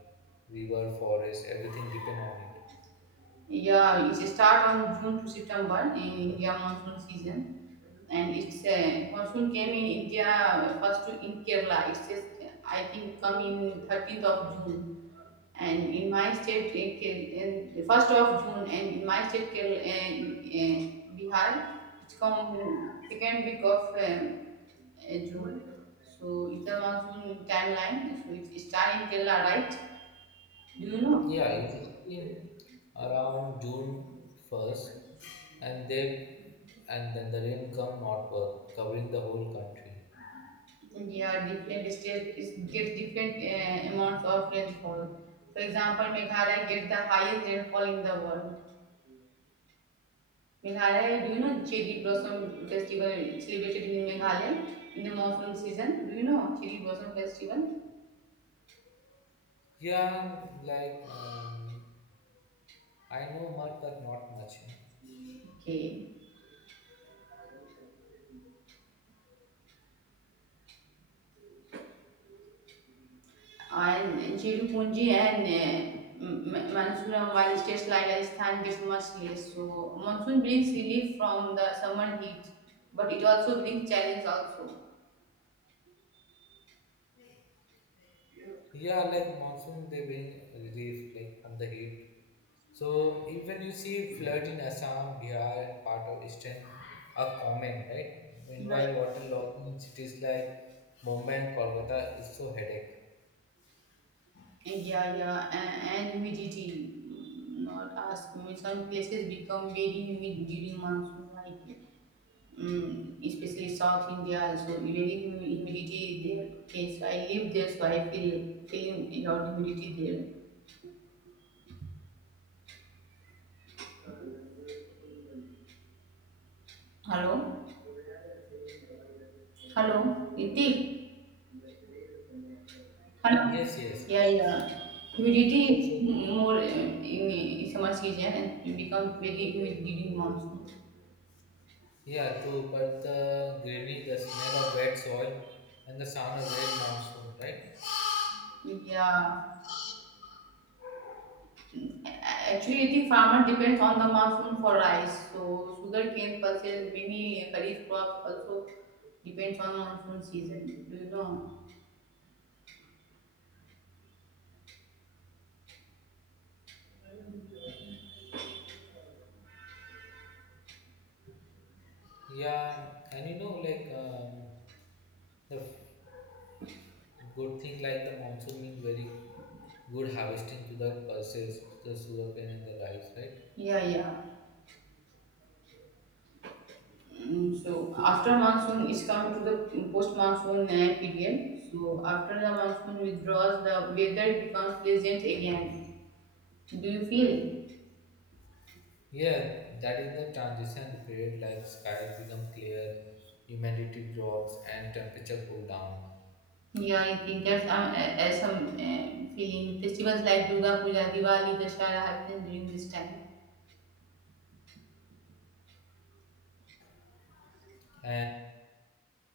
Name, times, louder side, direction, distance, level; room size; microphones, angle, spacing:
voice 1, 0.5-2.7 3.2-3.3 22.6-23.0 31.3-32.4 32.9-34.1 34.5-34.9 35.2-36.3 36.9-40.6 59.1-59.2 59.8-61.8 63.1-64.8 65.2-65.5 67.8-68.2 87.2-87.4 88.7-91.9 92.7-100.5 101.0-102.9 104.4-104.5 133.5-134.0 135.9-136.2 142.1-145.4 145.9-148.5 149.6-149.9 150.2-150.5 150.8-151.4 172.1-174.5 175.5-175.7 176.0-176.6 177.2-183.3 199.1-203.0 203.5-206.0 217.4-217.5 217.9-218.2, left 3 dB, 90° left, 0.5 m, -35 dB
voice 2, 3.5-7.5 7.8-14.8 15.2-15.3 15.5-21.8 22.1-24.4 24.8-25.8 26.1-30.2 30.7-31.2 32.2-32.4 36.6-36.7 40.8-45.1 45.5-48.6 49.1-49.2 50.6-57.8 65.0-65.4 65.7-66.1 66.7-66.8 67.3-67.9 68.3-68.4 71.4-71.9 72.3-72.5 73.5-82.4 82.9-84.8 88.4-88.6 90.9-91.0 98.6-98.8 104.6-111.8 112.5-120.3 120.8-120.9 121.7-121.8 122.7-122.8 123.8-125.5 127.0-127.5 127.9-129.3 129.6-130.9 131.5-133.6 134.1-140.7 148.6-149.5 151.7-158.7 159.2-161.5 162.7-162.8 166.7-166.8 167.0-169.1 169.5-170.4 176.6-176.8 183.6-184.2 185.7-185.9 186.4-186.8 187.1-195.8 196.7-197.6 206.7-213.2, right 5 dB, 75° right, 0.3 m, -30 dB
5.4 x 2.2 x 2.8 m
head